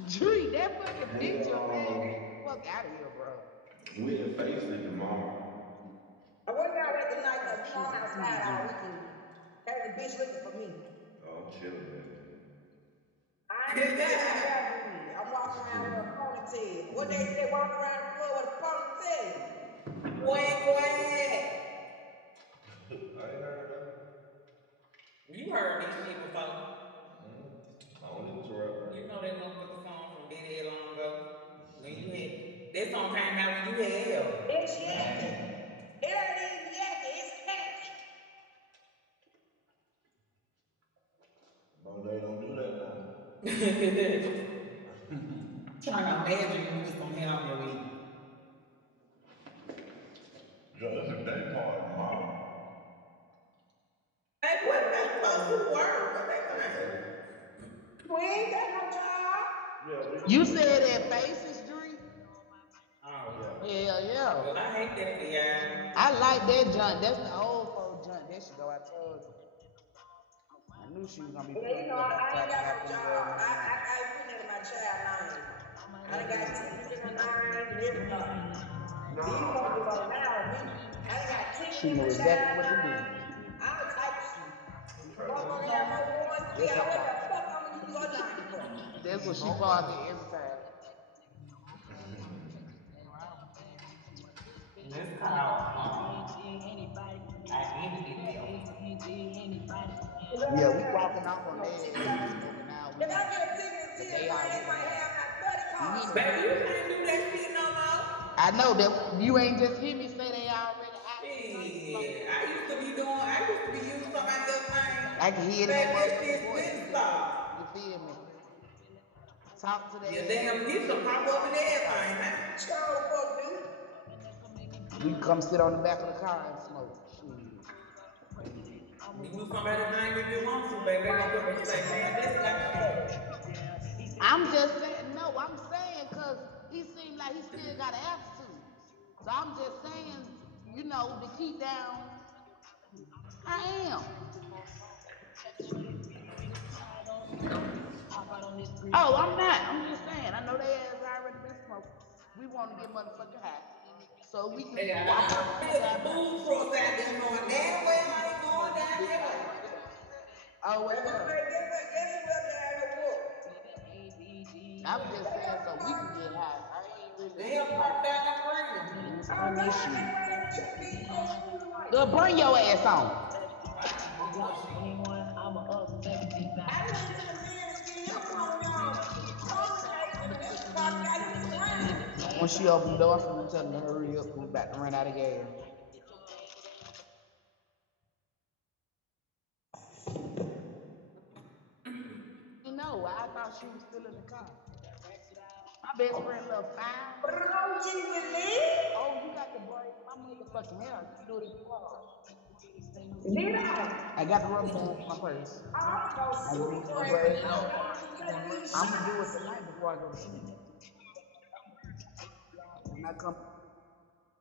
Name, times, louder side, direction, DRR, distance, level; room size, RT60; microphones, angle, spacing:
voice 1, 0.0-2.0 2.4-3.4 7.4-7.9 8.1-8.6 60.2-62.8 63.3-65.0 65.2-69.2 69.9-70.2 70.5-73.7 75.7-76.2 76.9-79.4 79.9-83.5 83.8-83.9 84.2-84.3 84.6-85.7 86.1-87.1 87.9-88.2 88.5-90.9 91.4-92.4 92.9-95.0 95.3-95.4 95.8-102.1 102.4-103.1 104.0-105.0 105.8-106.2 107.0-107.1 108.3-112.1 112.7-112.9 114.0-114.8 115.0-117.2 117.6-118.6 118.9-121.5 121.8-122.1 123.6-129.9 130.4-131.0 131.2-136.4 136.7-138.7 138.9-142.2 142.6-146.0 146.2-147.8 148.1-151.8 152.2-154.1 154.3-156.2 156.5-158.0 158.2-161.3 163.6-167.9 168.4-168.5 168.9-170.6 170.9-171.4 171.7-177.5 177.8-185.7 186.1-187.0 192.6-198.4 198.9-202.0 202.9-203.2 204.1-206.0 206.4-210.5 211.8-211.9 212.2-212.3 212.6-213.3, left 9 dB, 65° left, 9 dB, 0.7 m, -34 dB
voice 2, 1.0-2.2 3.8-5.4 11.2-12.2 15.7-15.9 19.4-19.5 19.8-21.1 22.4-24.0 27.0-27.6 27.8-29.3 31.6-32.2 34.8-35.6 41.4-43.0 44.8-45.4 49.2-50.4 50.7-52.3 56.4-56.9 59.8-61.2 63.3-63.6 76.1-76.7 79.0-79.8 84.9-85.5 91.9-92.5 93.8-93.9 94.4-94.5 99.5-100.0 118.6-118.7 119.4-119.5 124.2-124.3 125.0-125.1 128.4-128.5 128.9-129.0 136.9-137.0 143.2-143.4 144.5-144.7 146.1-146.9 147.2-147.6 147.9-148.2 148.4-148.5, right 1 dB, 55° right, -3 dB, 3.6 m, -38 dB
voice 3, 6.5-9.1 9.7-10.7 13.5-19.4 34.5-35.3 36.0-37.9 54.6-55.6 58.1-59.5 71.5-75.5 76.0-78.4 79.3-80.7 81.1-83.1 83.6-84.1 84.4-84.5 85.3-88.7 100.3-100.9 101.5-102.3 103.0-106.5 122.6-123.6 131.1-133.2 139.2-139.3 145.6-145.8 160.9-163.3 165.2-166.1 169.3-171.9 176.7-179.0 179.5-182.1 189.7-190.5 191.3-191.4 196.1-196.2 197.2-198.9 203.2-204.0 205.7-209.1, left 2 dB, 20° left, 1 dB, 1.8 m, -34 dB
voice 4, 13.7-14.5 16.9-17.2 20.2-21.5 25.3-26.6 28.9-31.2 31.8-32.3 32.7-34.3 35.8-35.9 43.4-44.3 45.8-47.8 54.4-56.8 57.6-57.7 63.0-63.4 64.4-65.8 85.4-85.8 88.6-88.9 94.8-96.1 97.5-98.5 101.9-102.2 106.1-108.1 111.2-115.1 115.7-117.3 120.1-122.4 129.1-132.8 137.5-137.6 140.0-140.2 154.8-159.4 164.9-165.1 167.4-168.9 173.6-174.6 191.8-192.2 204.6-204.7, right 1 dB, 30° right, -3 dB, 3.2 m, -31 dB
15.0 x 8.1 x 7.4 m, 2.3 s
cardioid pair, 90°, 30 cm